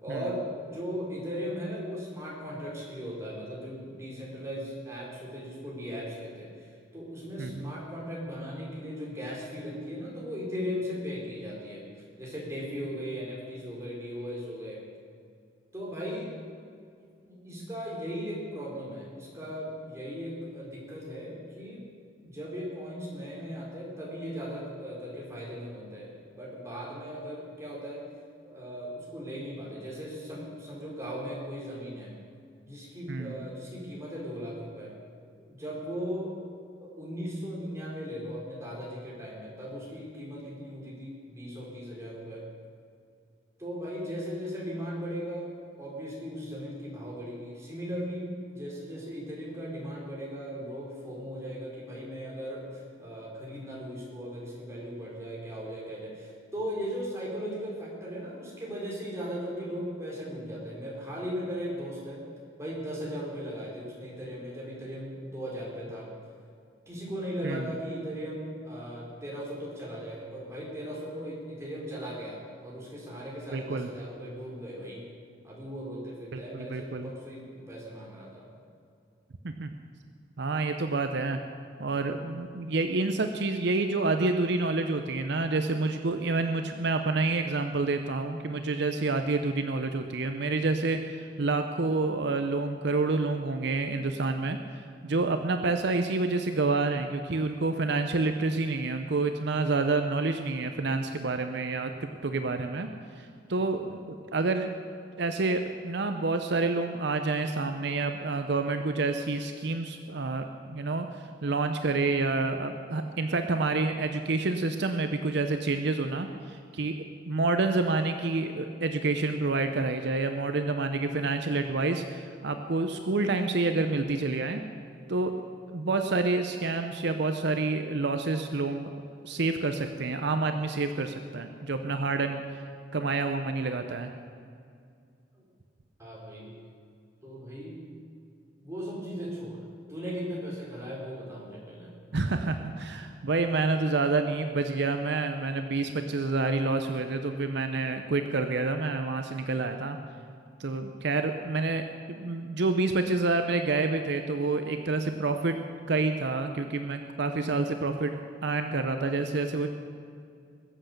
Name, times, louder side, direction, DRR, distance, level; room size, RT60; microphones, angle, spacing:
voice 1, 0.0-11.8 12.2-14.8 15.7-16.4 17.0-21.8 22.2-28.1 28.4-32.1 32.6-34.9 35.5-36.3 36.8-42.4 43.6-62.3 62.6-66.1 66.9-75.0 75.4-78.5 135.3-135.4 136.0-136.5 137.2-137.8 138.6-141.9, equal, 15° right, -4 dB, 4.1 m, -38 dB
voice 2, 7.4-7.7 33.1-33.4 67.4-67.7 73.5-73.9 76.3-77.1 79.4-79.7 80.4-81.4 81.8-102.9 103.1-104.7 105.2-116.9 117.3-124.6 125.1-132.6 132.9-134.1 142.1-150.0 150.6-155.6 155.9-158.1 158.4-159.7, right 3 dB, 65° right, 7 dB, 0.7 m, -28 dB
21.0 x 8.0 x 6.6 m, 2.3 s
head